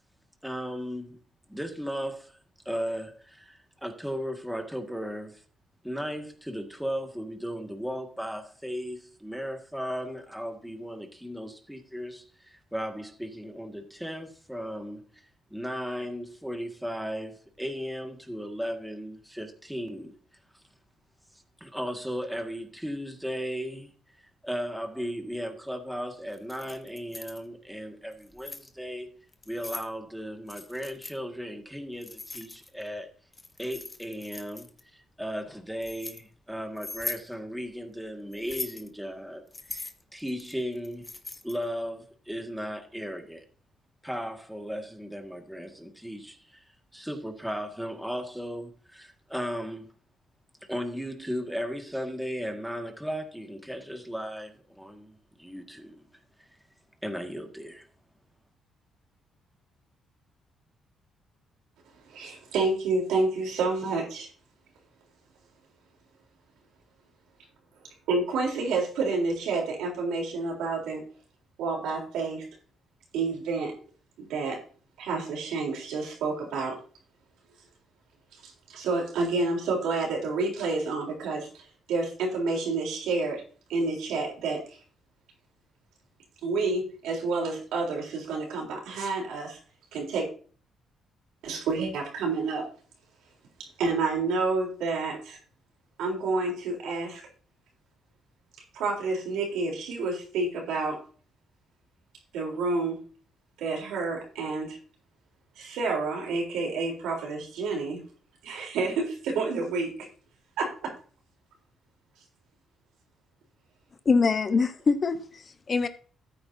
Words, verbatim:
Um, this month, uh, October for October ninth to the twelfth, we'll be doing the Walk by Faith Marathon. I'll be one of the keynote speakers, where I'll be speaking on the tenth from nine forty-five a m to eleven fifteen. Also, every Tuesday, uh, I'll be we have Clubhouse at nine a m and every Wednesday we allow the, my grandchildren in Kenya to teach at eight a m Uh, today, uh, my grandson Regan did an amazing job teaching love is not arrogant. Powerful lesson that my grandson teach. Super proud of him. Also, um, on YouTube every Sunday at nine o'clock, you can catch us live on YouTube. And I yield there. Thank you. Thank you so much. And Quincy has put in the chat the information about the Walk by Faith event that Pastor Shanks just spoke about. So again, I'm so glad that the replay is on, because there's information that's shared in the chat that we, as well as others who's going to come behind us, can take as we have coming up. And I know that I'm going to ask Prophetess Nikki if she would speak about the room that her and Sarah, aka Prophetess Jenny, has during the week. Amen. Amen.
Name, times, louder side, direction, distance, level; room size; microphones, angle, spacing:
voice 1, 0.4-1.2 1.5-2.4 2.7-5.4 5.8-15.1 15.5-20.1 20.5-20.6 21.6-23.9 24.2-29.1 29.5-33.1 33.6-41.1 41.4-43.4 44.0-46.7 46.9-49.9 50.7-56.1 56.4-56.5 57.0-57.9, equal, ahead, 1.9 m, -36 dB
Keys jangling, 26.3-27.4 28.1-28.7 29.3-29.9 30.5-31.2 32.0-32.9 33.3-34.8 35.5-36.2 36.8-37.3 38.3-38.9 39.5-41.6, left 2 dB, 20° left, 1.2 m, -40 dB
voice 2, 62.1-64.3 68.1-71.0 71.6-72.4 73.1-73.7 74.2-74.6 75.0-76.8 78.4-81.5 81.9-83.4 83.7-84.8 86.4-89.6 89.9-90.2 91.4-92.6 93.6-95.4 96.0-97.2 98.7-101.0 102.3-103.0 103.6-104.8 105.6-108.0 108.4-110.1 110.6-110.9, right 3 dB, 85° right, 3.8 m, -29 dB
voice 3, 114.0-115.9, left 4 dB, 40° left, 1.1 m, -24 dB
13.5 x 9.0 x 2.8 m
cardioid pair, 90°, 0 cm